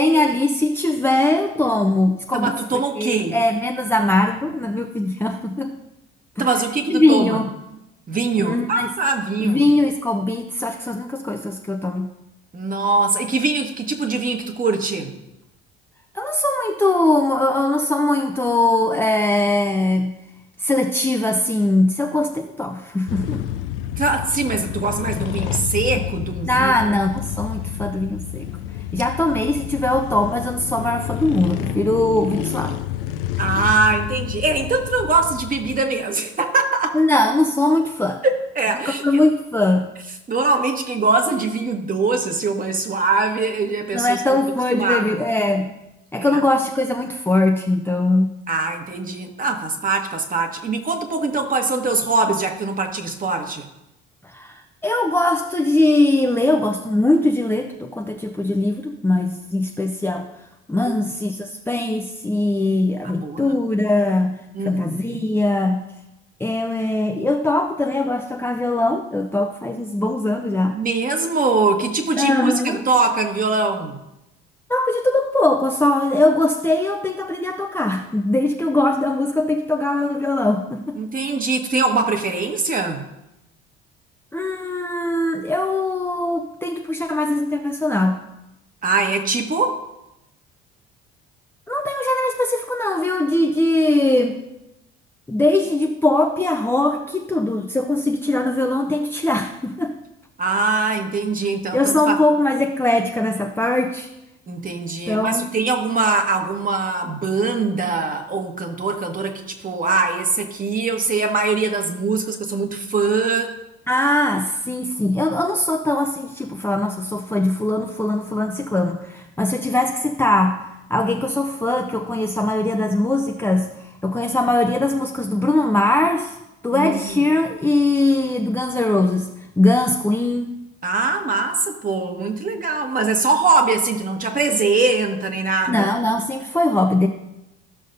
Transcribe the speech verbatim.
Tem ali, se tiver, eu tomo. Tá, mas tu toma o quê? É menos amargo, na minha opinião. Tá, mas o que que tu vinho. toma? Vinho? Hum, ah, vinho. Vinho, Skol Beats, acho que são as únicas coisas que eu tomo. Nossa, e que vinho, que tipo de vinho que tu curte? Eu não sou muito, eu não sou muito é, seletiva, assim. Se eu gostei, eu tomo. Tá, sim, mas tu gosta mais de um vinho seco? De um ah, vinho... não, não sou muito fã do vinho seco. Já tomei, se tiver eu tomo, mas eu não sou a maior fã do mundo. Eu prefiro vinho suave. Ah, entendi. É, então tu não gosta de bebida mesmo. Não, não sou muito fã. É. Eu sou muito fã. Normalmente quem gosta de vinho doce, assim, ou mais suave, é pessoa não é tão fã de bebida. É. É que eu não gosto de coisa muito forte, então... Ah, entendi. Ah, faz parte, faz parte. E me conta um pouco, então, quais são teus hobbies, já que tu não pratica esporte? Eu gosto de ler, eu gosto muito de ler tudo quanto é tipo de livro, mas em especial romance, suspense, aventura, uhum. fantasia. Eu, é, eu toco também, eu gosto de tocar violão, eu toco faz uns bons anos já. Mesmo? Que tipo de ah, música tu toca no violão? Toco de tudo um pouco, eu só eu gostei e eu tento aprender a tocar. Desde que eu gosto da música, eu tenho que tocar no violão. Entendi. Tu tem alguma preferência? Hum, eu tento puxar mais internacional. Ah, é tipo? Não tem um gênero específico não, viu? De... de... Desde de pop a rock, tudo. Se eu conseguir tirar no violão, eu tenho que tirar. Ah, entendi. Então, eu sou um pouco mais eclética nessa parte. Entendi. Então... Mas tu tem alguma, alguma banda ou cantor, cantora que tipo, ah, esse aqui eu sei a maioria das músicas, que eu sou muito fã. Ah, sim, sim. Eu, eu não sou tão assim, tipo, falar, nossa, eu sou fã de fulano, fulano, fulano, ciclano. Mas se eu tivesse que citar alguém que eu sou fã, que eu conheço a maioria das músicas, eu conheço a maioria das músicas do Bruno Mars, do Ed Sheeran e do Guns N' Roses. Guns, Queen... Ah, massa, pô, muito legal. Mas é só hobby, assim, tu não te apresenta nem nada. Não, não, sempre foi hobby.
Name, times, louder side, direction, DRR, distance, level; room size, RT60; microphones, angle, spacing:
voice 1, 0.0-2.6 3.0-5.7 6.4-6.5 6.9-7.5 8.4-8.9 9.4-12.1 16.1-20.2 20.6-23.4 26.5-28.5 28.9-32.8 36.9-38.2 38.9-39.9 43.9-45.7 46.1-48.3 54.2-60.3 60.7-64.4 64.6-65.8 66.4-70.8 72.2-72.8 74.7-81.0 84.3-88.2 91.7-94.4 95.3-99.9 101.7-104.1 105.1-105.5 113.9-126.4 126.6-129.3 129.6-130.5 135.7-137.1, left 2 dB, 5° left, 3 dB, 0.7 m, -20 dB
voice 2, 2.3-3.4 6.4-7.4 8.1-9.7 12.5-15.1 24.0-26.9 33.4-37.0 38.2-39.0 40.3-44.4 44.7-45.2 46.2-46.4 48.5-53.6 60.8-60.9 63.0-63.5 64.5-65.3 70.7-74.0 81.0-83.0 88.8-89.8 100.4-102.2 104.5-113.5 126.7-127.2 130.8-135.9, right 3 dB, 25° right, 4 dB, 1.5 m, -22 dB
sound 1, 23.1-35.8, left 13 dB, 65° left, 0.5 m, -29 dB
13.5 x 6.3 x 2.7 m, 0.89 s
figure-of-eight pair, 55°, 30 cm